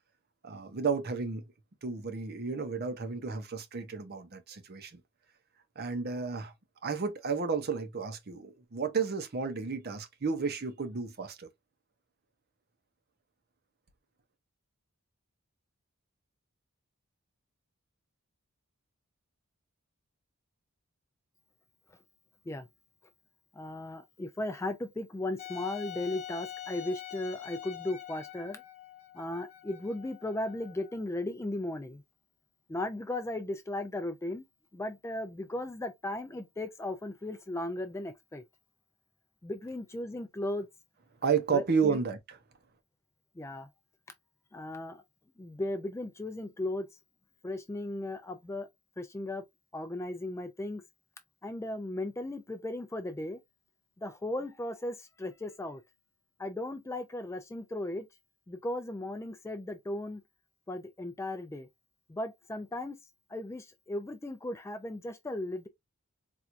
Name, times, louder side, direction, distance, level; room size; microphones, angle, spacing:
voice 1, 0.4-1.4 1.8-5.0 5.8-6.5 6.8-11.5 41.2-42.4, right 5 dB, 45° right, 0.6 m, -32 dB
voice 2, 23.5-28.6 29.1-32.0 32.7-34.4 34.7-38.4 39.4-40.7 41.5-42.0 43.4-43.7 44.5-45.0 45.4-46.9 47.4-48.7 49.0-49.5 49.7-50.8 51.4-53.4 54.0-55.8 56.4-58.1 58.5-60.2 60.7-61.7 62.1-63.0 63.3-65.7, left 1 dB, 15° left, 0.3 m, -36 dB
Wind instrument woodwind instrument, 25.4-31.0, left 12 dB, 35° left, 0.7 m, -45 dB
4.4 x 2.4 x 2.5 m
head